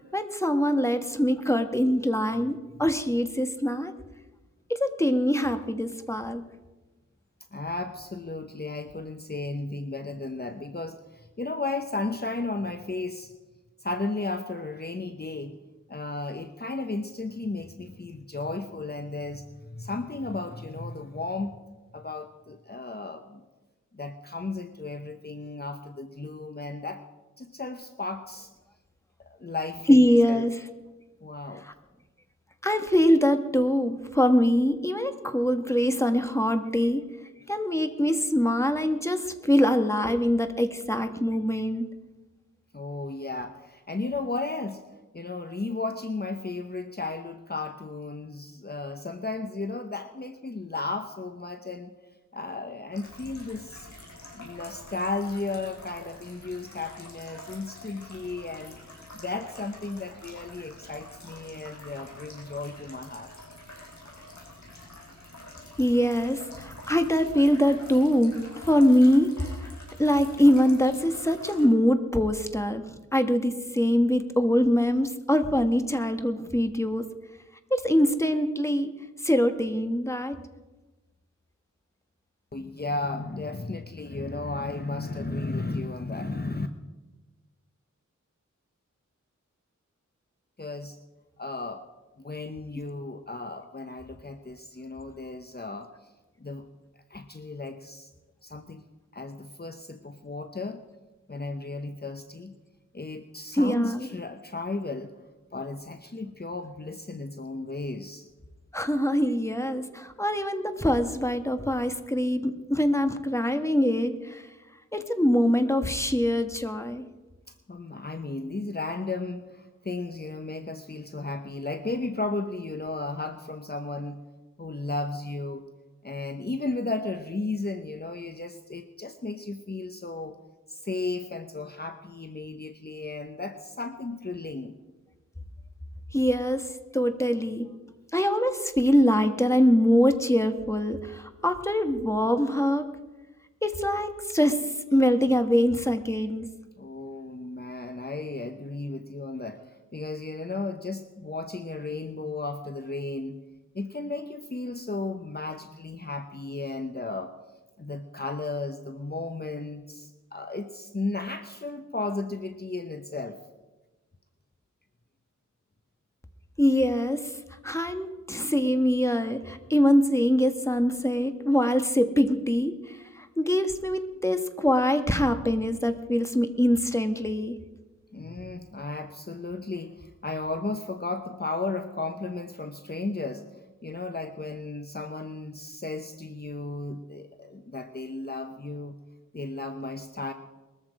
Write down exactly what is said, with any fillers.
When someone lets me cut in line or shares a snack, it's a tiny happiness spark. Absolutely. I couldn't say anything better than that because you know why? Sunshine on my face suddenly after a rainy day, uh, it kind of instantly makes me feel joyful. And there's something about, you know, the warmth about the, um that comes into everything after the gloom, and that itself sparks life in itself. Yes, Wow. I feel that too. For me, even a cold breeze on a hot day can make me smile and just feel alive in that exact moment. Oh, yeah. And you know what else? You know, rewatching my favorite childhood cartoons. Uh, sometimes, you know, that makes me laugh so much and uh, and feel this nostalgia kind of induced happiness instantly. And that's something that really excites me and uh, bring joy to my heart. Yes, I that feel that too. For me, like even that is such a mood poster. I do the same with old memes or funny childhood videos. It's instantly serotonin, right? Yeah, definitely. You know, I must agree with you on that. Because uh, when you uh, when I look at this, you know, there's uh, the actually like s- something as the first sip of water when I'm really thirsty. It sounds Yeah. tri- trivial, but it's actually pure bliss in its own ways. Yes, or even the first bite of ice cream when I'm craving it. It's a moment of sheer joy. Um, I mean, these random things, you know, make us feel so happy. Like maybe, probably, you know, a hug from someone who loves you, and even without a reason, you know, you just it just makes you feel so safe and so happy immediately, and that's something thrilling. Yes, totally. I always feel lighter and more cheerful after a warm hug. It's like stress melting away in seconds. Oh man, I agree with you on that because you know, just watching a rainbow after the rain, it can make you feel so magically happy, and uh, the colors, the moments, uh, it's natural positivity in itself. Yes, and same here. Even seeing a sunset while sipping tea gives me with this quiet happiness that fills me instantly. Mm, absolutely. I almost forgot the power of compliments from strangers. You know, like when someone says to you eh, that they love you, they love my style.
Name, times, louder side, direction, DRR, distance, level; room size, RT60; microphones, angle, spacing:
voice 1, 0.1-3.9 4.7-6.4 29.9-30.6 32.6-37.0 37.5-41.9 65.8-69.5 70.0-72.8 73.1-77.1 77.7-78.9 79.2-80.4 103.5-104.1 108.7-114.4 114.9-117.0 136.1-137.7 138.1-142.9 143.6-146.5 166.6-167.3 167.6-177.6, equal, 10° left, 8 dB, 1.3 m, -23 dB
voice 2, 7.5-13.3 13.8-15.6 15.9-21.6 21.9-23.4 23.9-27.0 27.4-28.5 29.2-30.4 31.2-31.7 42.7-44.9 45.1-51.9 52.3-53.9 54.3-58.8 59.1-63.3 82.5-86.7 90.6-91.0 91.4-91.8 92.2-96.1 96.4-96.6 97.1-98.1 98.4-98.8 99.1-100.8 101.3-102.6 102.9-105.1 105.5-108.3 117.5-124.2 124.6-125.6 126.0-130.3 130.7-134.7 146.8-153.4 153.7-157.3 157.8-163.4 178.1-183.4 183.8-189.0 189.3-190.3, left 3 dB, 35° left, 7 dB, 0.9 m, -34 dB
sound 1, 52.9-71.7, left 2 dB, 70° left, 6.0 m, -46 dB
21.0 x 14.0 x 4.9 m, 1.2 s
wide cardioid pair, 60°, 30 cm